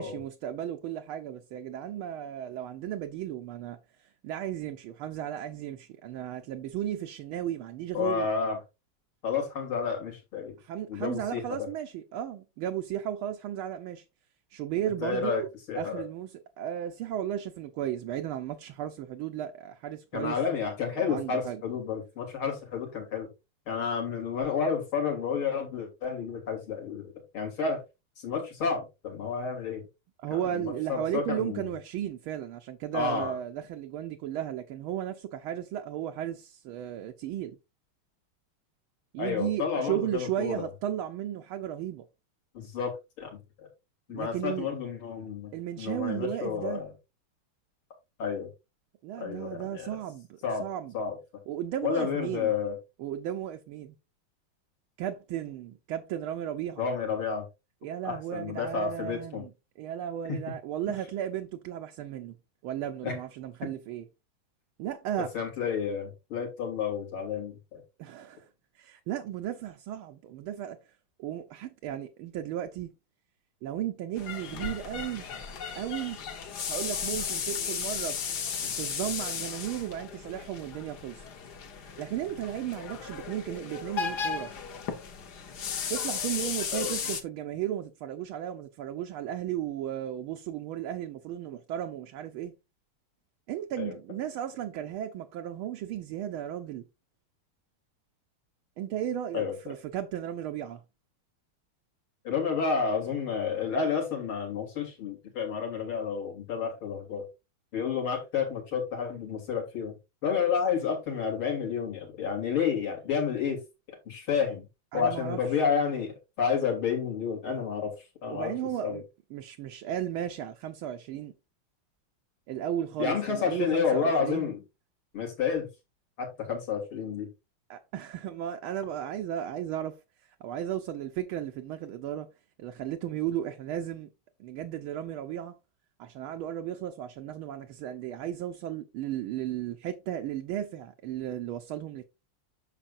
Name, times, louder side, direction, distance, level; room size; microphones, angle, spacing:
voice 1, 0.0-8.3 10.6-14.0 14.5-15.5 15.7-20.4 20.9-21.6 30.2-37.6 39.1-42.0 44.1-44.7 45.5-46.8 49.0-50.9 51.5-52.5 53.0-53.9 55.0-56.9 57.8-62.4 62.6-64.0 64.8-65.3 68.0-68.5 68.7-70.8 71.2-72.9 73.6-75.3 75.7-76.2 76.7-78.2 78.6-81.3 81.8-84.5 85.9-92.5 93.5-96.9 98.8-100.8 114.9-115.6 118.3-119.0 119.3-121.3 122.5-124.5 127.7-130.0 130.2-132.3 132.6-134.1 134.4-135.6 136.0-142.0, right 11 dB, 75° right, 1.5 m, -35 dB
voice 2, 7.9-8.6 9.2-10.6 10.9-11.4 15.0-15.4 15.7-16.0 20.1-23.3 23.7-27.8 28.2-29.8 30.3-31.7 32.9-33.4 39.2-40.7 42.5-43.7 44.1-45.5 45.8-46.9 48.2-48.5 49.2-49.9 50.4-50.6 50.9-51.2 51.8-52.8 56.8-57.4 58.0-59.4 63.0-63.2 65.3-67.8 86.7-86.9 93.8-93.9 99.3-99.7 102.2-107.3 107.7-110.0 110.2-113.6 114.1-114.7 114.9-117.9 118.2-118.5 118.8-119.0 123.0-124.6 125.1-125.7 126.2-127.3, left 6 dB, 70° left, 3.8 m, -30 dB
sound 1, 74.2-87.2, left 6 dB, 55° left, 1.6 m, -35 dB
10.0 x 6.8 x 2.5 m
omnidirectional pair, 2.4 m